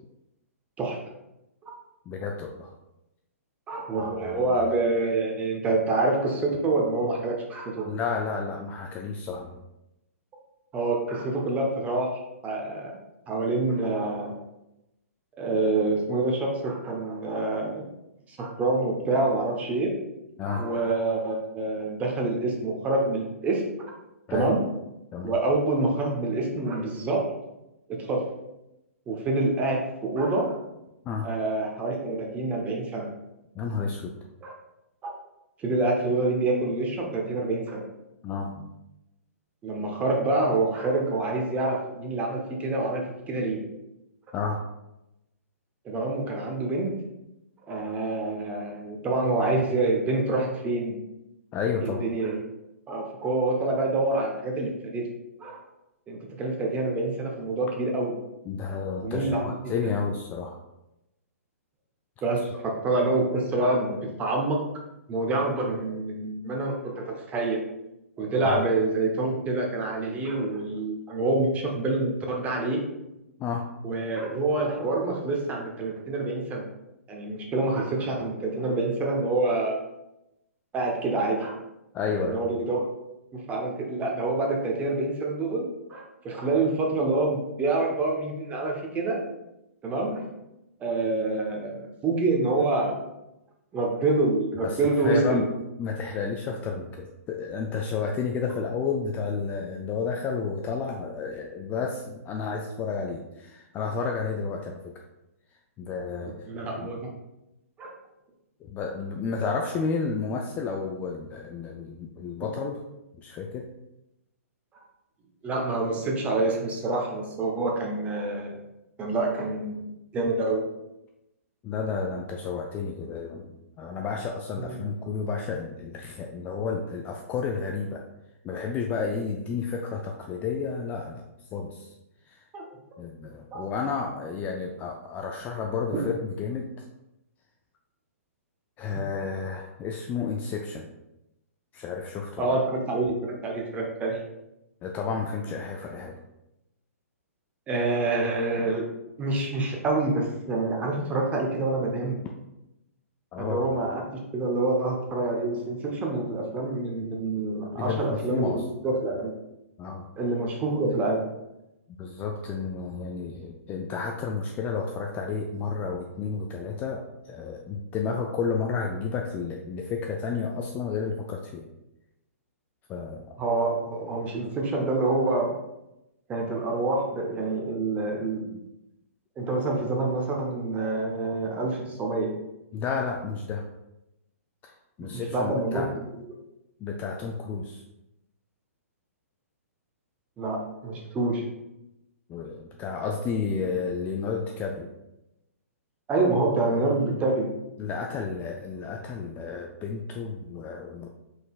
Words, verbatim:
تحفه بجد والله. وهو ب... يعني انت انت عارف قصته ولا هو ما حكالكش قصته؟ لا لا لا، ما حكاليش صراحة. هو قصته كلها بتتراوح ح- حوالين آه، اسمه ايه ده، شخص كان آه، سكران وبتاع وما اعرفش ايه، اه. ودخل الاسم وخرج من الاسم. ايوه. تمام. تمام. واول ما خرج من الاسم بالظبط اتخطف، وفضل قاعد في اوضه اه. آه، حوالي ثلاثين اربعين سنه. يا نهار اسود. فضل قاعد في الاوضه دي بياكل ويشرب ثلاثين اربعين سنه. اه. لما خرج بقى، هو خارج هو عايز يعرف مين اللي عمل فيه كده وعمل فيه كده ليه. اه. تمام. وكان عنده بنت. آه طبعا هو عايز البنت راحت فين، ايوه ايه طبعا. الدنيا دي. اه فهو هو طالع بقى يدور على الحاجات اللي فاتته. انت بتتكلم في ثلاثين اربعين سنه، في الموضوع كبير قوي. ده انت ومين اللي عمل فيه شوقتني كده. اوي الصراحة. بس هتطلع بقى، والقصه بقى بتتعمق مواضيع اكبر من من ما انا كنت اتخيل. وطلع اه. زي طار كده كان عليه، وال- وهو مش واخد باله ان الطار ده عليه. اه. وهو الحوار ما خلصش عند ال ثلاثين اربعين سنه. يعني المشكله ما خلصتش عند ثلاثين اربعين سنه ان هو قاعد كده عادي، ايوه ان هو ايوه. بيدور فعمل كده. لا، ده هو بعد ال ثلاثين اربعين سنه دول، في خلال الفتره اللي هو بيعرف بقى مين عمل فيه كده. تمام. آه فوجئ ان هو رد له رد بس له كفاية وسط ال... بقى، ما تحرقليش اكتر من كده. انت شوقتني كده في الاول بتاع ال- اللي هو دخل وطلع. بس انا عايز اتفرج عليه. انا هتفرج عليه دلوقتي على فكرة. ب... لا هو ده. ب... ما تعرفش مين الممثل او ال- ال- البطل؟ مش فاكر. لا ما بصيتش على اسمه الصراحه، بس هو كان آه، كان لا كان جامد قوي. لا ده, ده انت شوقتني كده. انا بعشق اصلا الافلام الكوري، وبعشق ال- الخ... اللي هو ال- الافكار الغريبه. ما بحبش بقى ايه يديني فكره تقليديه، لا لا خالص. وانا يعني أ- ارشح لك برضو فيلم جامد. آه اسمه انسبشن. مش عارف شفته ولا اه اتفرجت عليه اتفرجت عليه اتفرجت عليه. لا. طبعا ما فهمتش اي حاجه في اي حاجه. آه مش مش قوي، بس يعني عارف اتفرجت عليه كده وانا بنام. اللي اه. هو ما قعدتش كده اللي هو هتفرج عليه. بس انسبشن من الافلام، من من اللي عشر مش افلام اللي مفهومه اصلا. مشهوره في العالم. اه. اللي مشهوره في العالم. بالظبط، انه يعني انت حتى المشكله لو اتفرجت عليه مره واتنين وتلاته، آه، دماغك كل مره هتجيبك ل- لفكره تانية اصلا غير اللي فكرت فيها. ف هو هو مش انسبشن ده اللي هو كانت الارواح ب... يعني ال... ال... انت مثلا في زمن مثلا آه، الف وتسعمية. ده لا مش ده. مش انسبشن بعد ده ما جم. بتاع بتاع توم كروز. لا ما شفتوش. بتاع قصدي آه، ليوناردو دي كابريو. ايوه ما هو بتاع ليوناردو دي كابريو. اللي قتل اللي قتل آه، بنته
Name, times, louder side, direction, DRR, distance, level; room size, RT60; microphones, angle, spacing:
voice 1, 2.1-2.7 4.0-4.6 7.9-9.6 20.4-20.6 24.3-24.5 25.1-25.3 31.0-31.3 33.5-34.1 38.2-38.7 44.3-44.6 51.5-52.0 58.5-60.6 68.4-68.6 73.4-73.7 81.9-82.4 94.6-95.4 95.8-104.9 105.8-106.4 106.8-106.9 108.6-112.8 113.2-113.7 121.6-123.5 123.8-128.0 128.4-131.2 131.5-131.9 132.3-132.5 133.0-136.9 138.8-140.9 141.7-142.6 144.8-146.2 153.3-153.6 157.8-158.6 159.8-160.1 162.0-171.7 172.9-173.3 182.7-183.6 184.6-185.9 186.8-187.8 192.3-194.9 197.8-201.1, left 5 dB, 20° left, 2 dB, 0.3 m, -31 dB
voice 2, 3.7-7.9 10.7-12.1 12.4-12.9 13.3-14.3 15.4-17.9 18.3-19.9 20.5-23.9 24.3-24.6 25.2-27.2 28.0-28.2 29.1-30.6 31.2-33.1 34.4-34.5 35.6-37.8 39.6-43.6 45.8-46.9 47.7-51.0 51.8-52.4 52.9-55.1 55.4-55.6 56.1-58.1 59.0-59.9 62.2-64.6 65.1-67.6 68.2-72.8 73.8-76.6 77.1-79.8 80.7-81.6 82.2-82.8 83.3-89.2 89.8-90.3 90.8-93.0 93.7-95.5 106.5-107.0 107.8-107.9 115.4-118.6 119.0-120.6 124.6-124.8 132.5-132.7 133.5-133.6 142.4-144.2 147.7-148.9 149.2-152.2 153.4-154.0 154.3-159.3 160.2-161.2 173.4-175.5 176.3-178.6 179.4-182.3 185.0-186.1 190.4-191.5 196.1-197.5, right 2 dB, 20° right, 0 dB, 0.9 m, -27 dB
5.2 x 3.9 x 2.4 m, 0.91 s
figure-of-eight pair, 120°, 8 cm